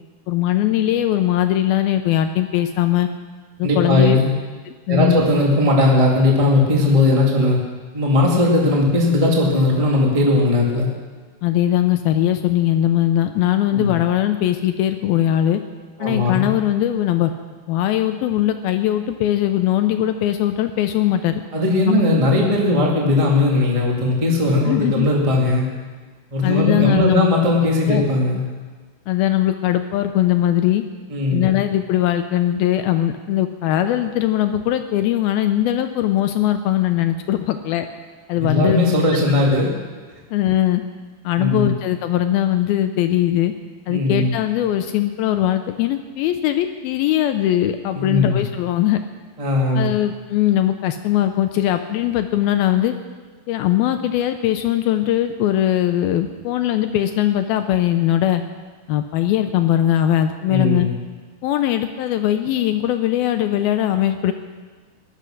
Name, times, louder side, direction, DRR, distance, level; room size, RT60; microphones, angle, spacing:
voice 1, 0.3-3.1 3.6-4.2 4.7-5.3 11.4-15.6 16.0-17.3 17.7-21.4 21.9-22.0 24.7-25.1 26.4-27.3 27.9-28.0 29.1-30.8 31.3-37.9 38.3-38.8 40.3-40.8 41.2-43.5 43.9-49.0 49.7-52.9 53.5-58.4 58.9-60.9 61.4-64.3, left 12 dB, 80° left, 8 dB, 2.4 m, -20 dB
voice 2, 3.6-4.3 4.9-7.6 7.9-10.9 13.7-13.9 16.0-16.5 21.5-25.7 26.3-28.4 31.1-31.4 38.4-39.7 41.4-41.7 43.9-44.3 47.9-48.4 49.4-49.9 60.5-60.9, left 2 dB, 15° right, -2 dB, 1.0 m, -18 dB
18.5 x 12.0 x 6.4 m, 1.4 s
omnidirectional pair, 4.6 m